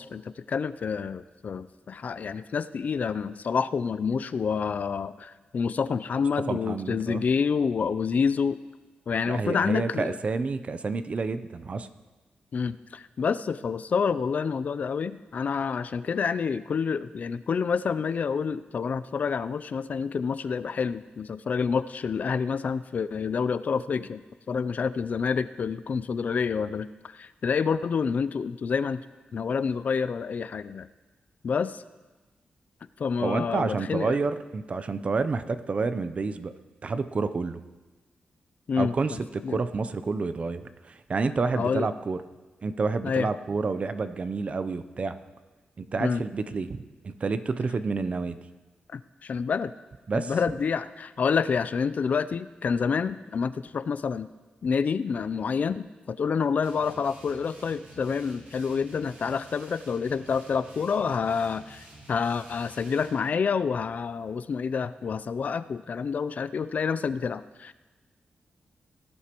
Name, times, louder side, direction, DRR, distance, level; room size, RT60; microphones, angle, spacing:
voice 1, 0.0-8.6 9.1-10.2 12.5-29.0 29.3-30.9 31.4-31.8 33.0-34.2 38.7-39.6 41.6-41.9 43.0-43.3 46.0-46.2 48.9-49.7 50.1-54.3 54.6-67.7, left 6 dB, 50° left, 14 dB, 0.4 m, -28 dB
voice 2, 6.5-7.2 9.3-11.9 33.2-36.5 36.8-37.6 38.8-42.2 42.6-45.2 45.8-48.4 50.1-50.3, right 4 dB, 40° right, 11 dB, 0.5 m, -29 dB
sound 1, 56.6-63.2, right 2 dB, 75° right, 4.1 m, -50 dB
18.5 x 11.5 x 3.0 m, 1.2 s
wide cardioid pair, 135°, 3 cm